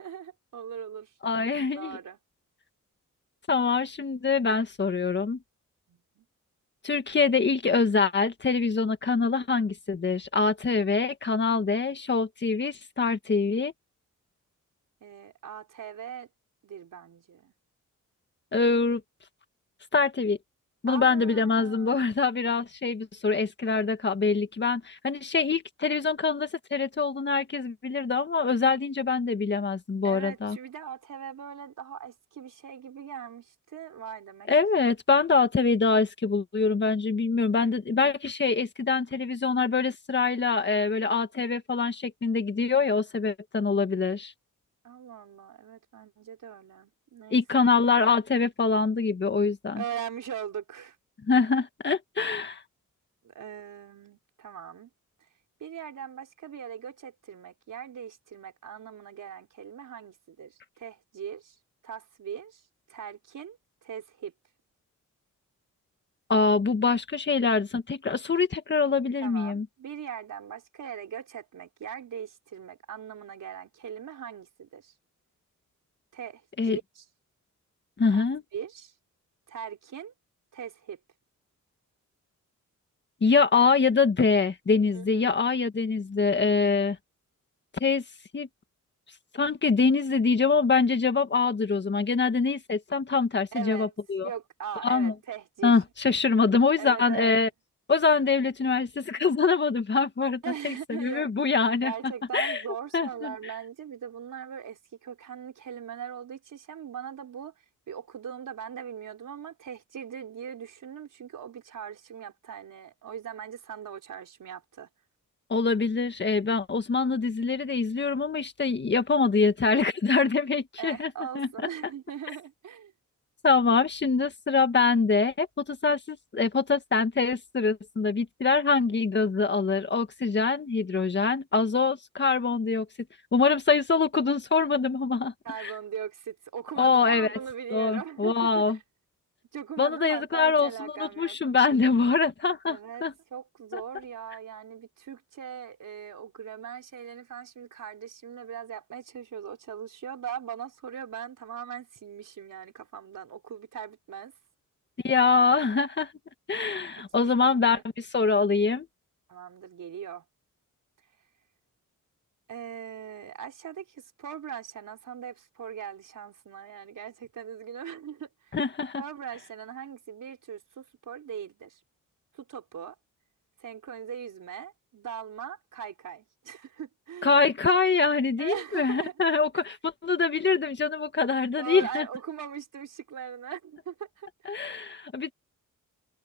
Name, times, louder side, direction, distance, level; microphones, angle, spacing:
voice 1, 0.0-2.2 5.9-6.3 15.0-16.3 16.6-17.5 20.9-22.0 30.0-34.5 38.0-38.1 44.8-47.7 49.8-51.0 53.2-54.9 55.6-61.6 61.8-62.6 62.9-64.3 69.2-74.9 76.1-77.0 78.1-78.2 78.5-78.9 79.5-80.1 80.5-81.0 84.9-85.4 93.5-93.9 94.2-95.7 96.8-97.4 100.4-101.3 101.8-107.5 107.9-114.9 120.8-122.9 135.4-138.6 139.5-141.4 142.7-143.0 143.3-154.3 157.0-157.8 159.3-160.2 162.5-168.3 169.0-171.8 172.3-173.0 173.6-177.3 178.4-179.1 179.5-179.6 181.6-184.7, right 8 dB, 70° right, 5.4 m, -40 dB
voice 2, 1.2-2.0 3.5-5.4 6.8-13.7 18.5-19.0 19.9-20.4 20.8-30.6 34.5-44.3 47.3-49.8 51.3-52.6 66.3-69.6 76.6-76.8 78.0-78.4 83.2-87.0 87.8-88.0 88.3-88.5 89.3-94.3 94.8-95.1 95.6-97.5 97.9-101.9 102.3-102.6 102.9-103.3 115.5-121.1 121.3-121.5 123.4-132.8 133.3-135.3 135.6-135.7 136.8-137.4 137.7-138.8 139.8-143.1 143.7-143.8 155.0-156.1 156.5-158.9 168.5-169.0 177.2-182.1 184.4-185.3, left 4 dB, 35° left, 1.8 m, -24 dB
wide cardioid pair, 155°, 32 cm